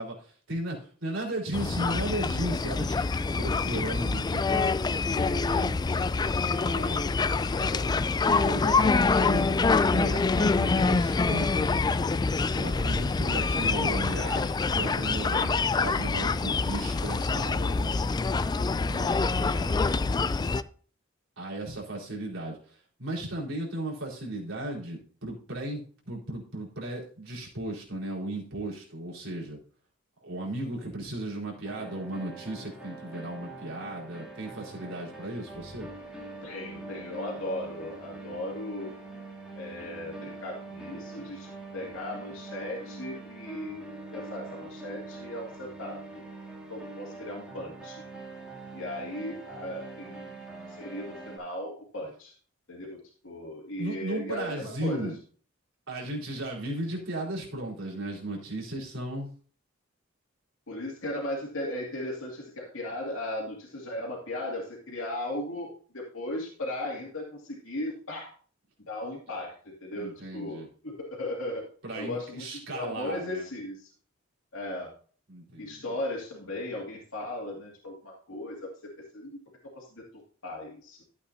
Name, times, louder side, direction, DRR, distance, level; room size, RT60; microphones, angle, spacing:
voice 1, 0.0-5.8 6.5-7.0 8.3-11.7 12.5-17.9 18.6-20.3 21.4-29.6 30.2-35.9 53.8-55.2 55.9-59.3 69.9-70.7 71.8-73.4 75.3-75.9, right 1 dB, 70° right, -3 dB, 4.3 m, -36 dB
sound 1, 1.5-20.6, left 4 dB, 20° left, 0.3 m, -26 dB
voice 2, 6.3-7.9 36.4-38.9 39.6-43.8 44.1-46.2 46.7-48.0 48.7-50.4 50.7-52.3 52.7-55.1 60.7-68.3 68.8-69.5 69.8-71.7 71.9-73.9 74.5-74.9 75.6-79.3 79.7-81.0, left 1 dB, 80° left, -2 dB, 2.4 m, -37 dB
sound 2, 31.6-51.4, right 2 dB, 5° right, 2.8 m, -43 dB
13.0 x 8.4 x 2.8 m, 0.43 s
head